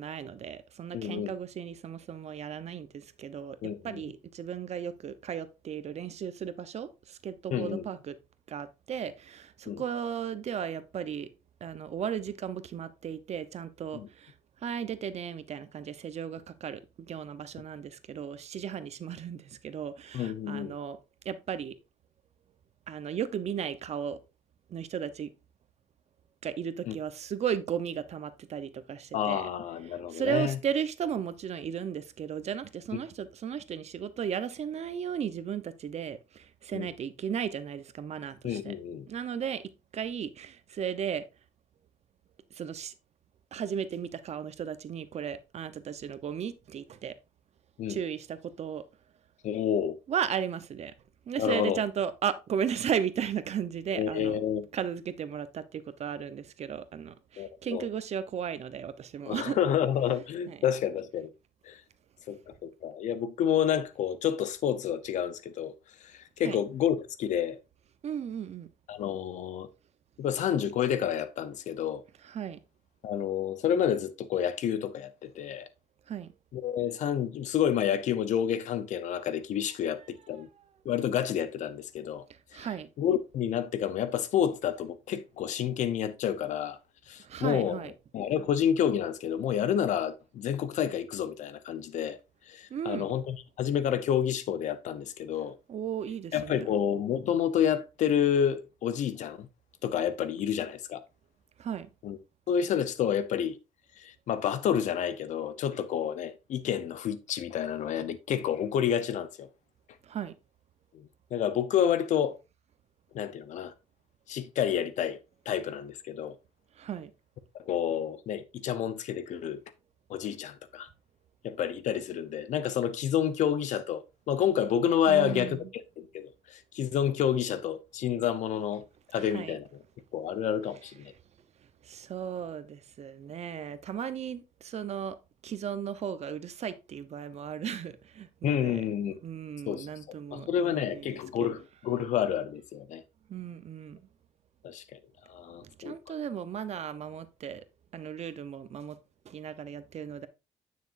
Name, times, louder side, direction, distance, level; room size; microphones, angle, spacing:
voice 1, 0.0-3.6 3.8-8.1 8.5-11.3 11.6-14.3 14.6-21.0 21.2-21.7 22.9-24.2 24.7-25.3 26.4-29.5 29.9-38.7 39.1-39.6 39.9-41.2 42.5-42.9 43.5-47.1 47.9-48.8 50.1-50.9 51.3-54.4 54.7-59.6 60.5-60.6 66.4-66.6 68.0-68.7 72.2-72.6 76.1-76.3 80.4-80.5 82.5-82.9 87.2-87.9 92.7-93.1 95.7-96.7 101.6-101.9 110.0-110.3 116.8-117.1 125.1-125.7 129.2-129.6 131.8-135.2 135.4-138.9 139.2-141.5 143.3-144.0 145.6-147.6 147.9-149.0 149.2-150.3, right 8 dB, 60° right, 0.9 m, -35 dB
voice 2, 0.9-1.3 3.6-4.0 7.5-7.8 9.7-9.8 13.9-14.1 20.1-20.7 26.9-27.0 29.1-30.6 36.7-36.9 38.4-39.1 47.8-48.0 49.4-50.0 51.4-51.8 53.9-54.7 57.4-57.9 59.3-61.3 61.6-61.8 62.3-65.7 66.0-67.6 68.9-69.7 70.2-72.0 73.0-75.7 76.5-80.5 80.8-82.2 82.5-82.7 83.0-86.8 87.1-87.8 88.1-92.2 92.5-95.6 96.3-99.5 99.8-101.1 102.0-102.2 102.5-103.6 104.0-109.5 110.9-112.4 113.1-113.7 114.3-115.2 115.5-116.4 117.5-119.6 120.1-120.9 121.4-125.6 126.0-128.8 129.1-129.6 130.1-131.1 138.4-139.2 139.7-139.9 140.3-143.0 144.6-145.0 145.3-146.0, left 9 dB, 80° left, 0.9 m, -29 dB
9.6 x 6.2 x 2.6 m
cardioid pair, 80°, 12 cm